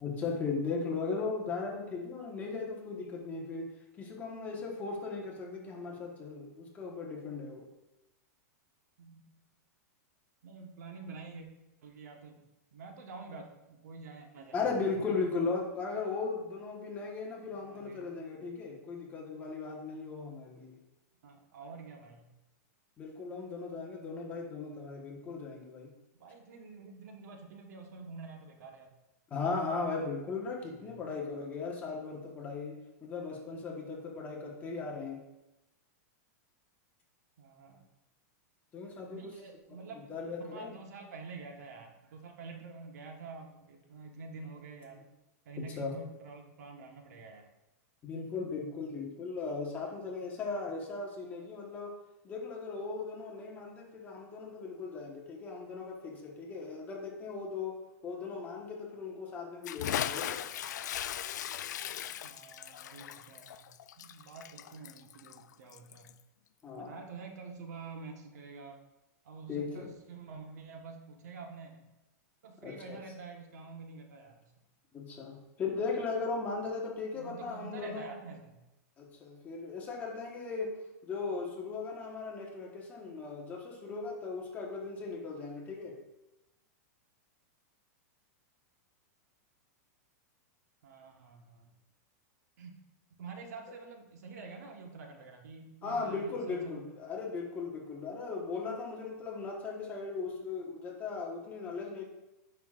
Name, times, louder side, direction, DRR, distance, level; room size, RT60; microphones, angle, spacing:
voice 1, 0.0-3.7 4.0-7.6 14.5-20.8 23.0-25.9 29.3-35.2 38.7-39.3 40.1-40.7 45.8-45.9 48.0-51.9 52.2-60.4 66.6-66.9 69.5-69.9 72.6-73.0 74.9-78.1 79.0-80.7 81.0-86.0 95.8-102.1, left 4 dB, 15° left, -1 dB, 1.2 m, -37 dB
voice 2, 9.0-9.3 10.4-11.5 11.8-12.4 12.7-14.7 15.0-15.1 17.5-18.1 21.2-22.3 26.2-28.9 30.5-31.0 37.4-37.8 39.0-40.0 40.4-45.0 45.4-47.4 62.2-66.1 66.7-68.8 69.2-71.9 72.4-74.5 77.1-78.6 90.8-91.7 92.6-92.7 93.2-96.9, right 4 dB, 70° right, 3 dB, 1.2 m, -48 dB
Bathtub (filling or washing) / Splash splatter, 59.6-66.2, left 10 dB, 85° left, 0.4 m, -38 dB
9.4 x 5.8 x 2.5 m, 0.97 s
supercardioid pair, 160°, 9 cm